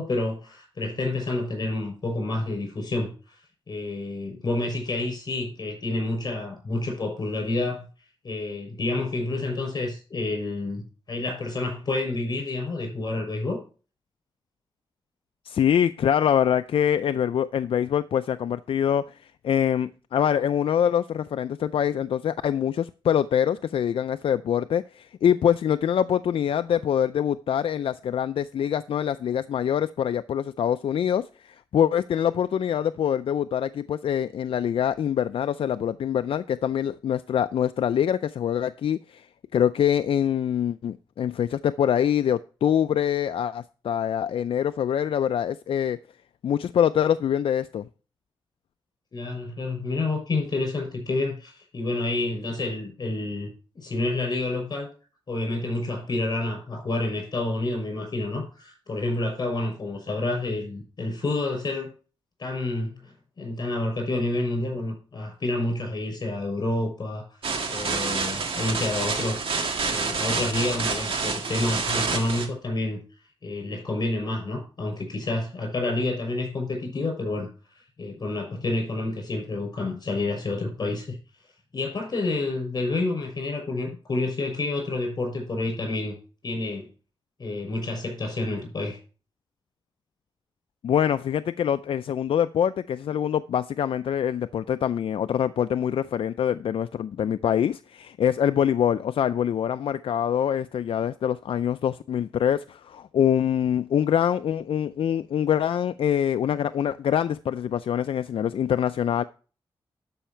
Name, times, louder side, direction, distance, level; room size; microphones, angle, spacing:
voice 1, 0.0-3.1 3.7-7.9 8.2-13.6 49.1-53.5 53.7-54.9 55.3-61.9 62.4-67.4 67.7-69.4 69.8-73.0 73.4-77.5 78.0-81.2 81.7-86.2 86.4-86.9 87.4-89.0, left 2 dB, 45° left, 6.2 m, -29 dB
voice 2, 15.5-39.3 39.5-46.0 46.4-47.9 90.8-109.2, left 9 dB, 80° left, 0.4 m, -24 dB
sound 1, 67.4-72.5, right 4 dB, 75° right, 1.8 m, -28 dB
12.0 x 5.6 x 4.4 m
wide cardioid pair, 125°, 9 cm